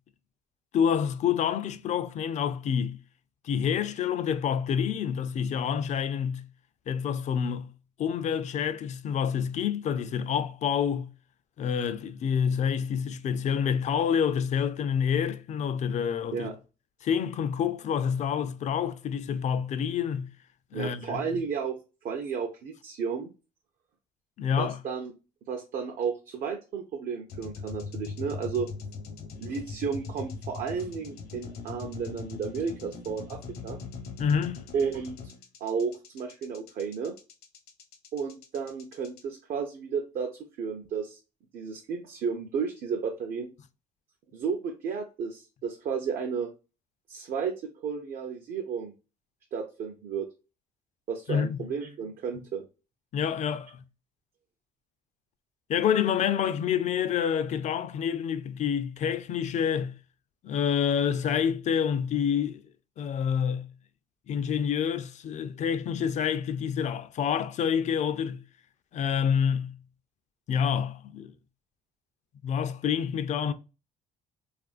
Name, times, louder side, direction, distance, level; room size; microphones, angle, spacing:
voice 1, 0.7-3.0 3.4-6.4 6.9-7.7 8.0-11.1 11.6-16.5 17.0-20.3 20.7-21.4 24.4-24.8 34.2-34.6 51.3-51.6 53.1-53.8 55.7-59.9 60.4-62.6 63.0-63.7 64.3-68.4 68.9-69.8 70.5-71.3 72.4-73.5, left 8 dB, 45° left, 0.4 m, -28 dB
voice 2, 20.7-21.8 22.0-23.3 24.5-25.1 25.5-28.7 29.4-33.8 34.7-35.3 35.6-37.1 38.1-41.2 41.5-43.5 44.3-46.5 47.1-48.9 49.5-50.3 51.1-52.6, right 6 dB, 55° right, 0.5 m, -33 dB
sound 1, 27.3-39.2, left 4 dB, 65° left, 0.7 m, -40 dB
2.9 x 2.5 x 2.3 m
cardioid pair, 110°, 17 cm